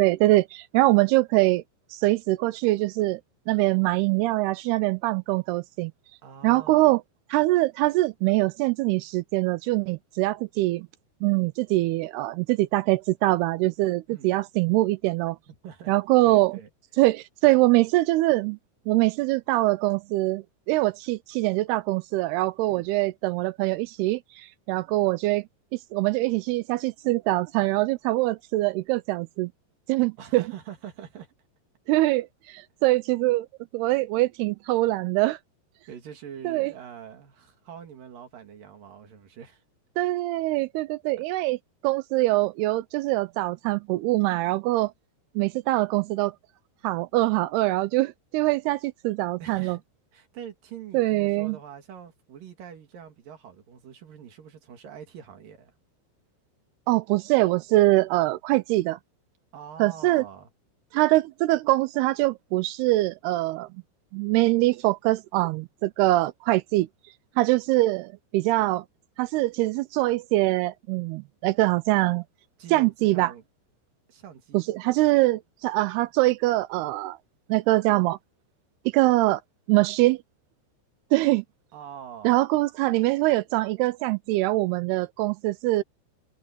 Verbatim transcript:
对对对，然后我们就可以随时过去，就是那边买饮料呀，去那边办公都行。然后过哦，后，它是它是没有限制你时间的，就你只要自己，嗯，你自己呃，你自己大概知道吧，就是自己嗯，要醒目一点咯。然后过后，对对，对，所以我每次就是我每次就到了公司，因为我七七点就到公司了，然后过后我嗯就会等我的朋友一起，然后过后我就会一起，我们就一起去下去吃早餐，然后就差不多吃了一个小时这样子。对，所以其实我也我也挺偷懒的。对，这是对，呃薅你们老板的羊毛是不是？对对对对，因为公司有有就是有早餐服务嘛，然后过后每次到了公司都好饿好饿，然后就就会下去吃早餐咯。但是听你这么说的对，话，像福利待遇这样比较好的公司，是不是你是不是从事 I T 行业呀？哦，不是诶，我是呃会计的，可是哦，他的这个公司他就不是呃 mainly focus on 这个会计，他就是比较，他是其实是做一些嗯那个好像基本相机吧。资产相机不是，他是呃，他做一个呃，那个叫什么，一个 machine，对，然哦，后公司它里面会有装一个相机，然后我们的公司是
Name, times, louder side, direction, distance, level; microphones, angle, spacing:
voice 1, 0.0-1.6 1.9-3.2 3.5-5.9 6.4-7.0 7.3-10.9 11.2-15.4 15.9-16.6 17.0-18.6 18.9-25.4 25.9-29.5 29.9-30.4 31.9-33.5 33.7-35.4 36.4-36.7 40.0-41.6 41.8-44.9 45.4-46.3 46.8-49.8 50.9-51.6 56.9-59.0 59.8-60.2 60.9-63.7 64.1-66.9 67.4-68.8 69.2-72.2 72.7-73.3 74.5-77.2 77.5-78.2 78.9-79.4 79.7-80.2 81.1-81.4 82.2-85.8, right 19 dB, 85° right, 2.3 m, -23 dB
voice 2, 6.2-6.9 14.1-14.4 15.5-15.9 16.2-16.7 22.7-22.9 30.2-31.3 35.9-39.6 49.4-49.8 50.1-55.7 59.5-60.5 72.6-73.4 74.1-74.7 81.7-82.4, right 8 dB, 55° right, 3.5 m, -44 dB
omnidirectional pair, 5.1 m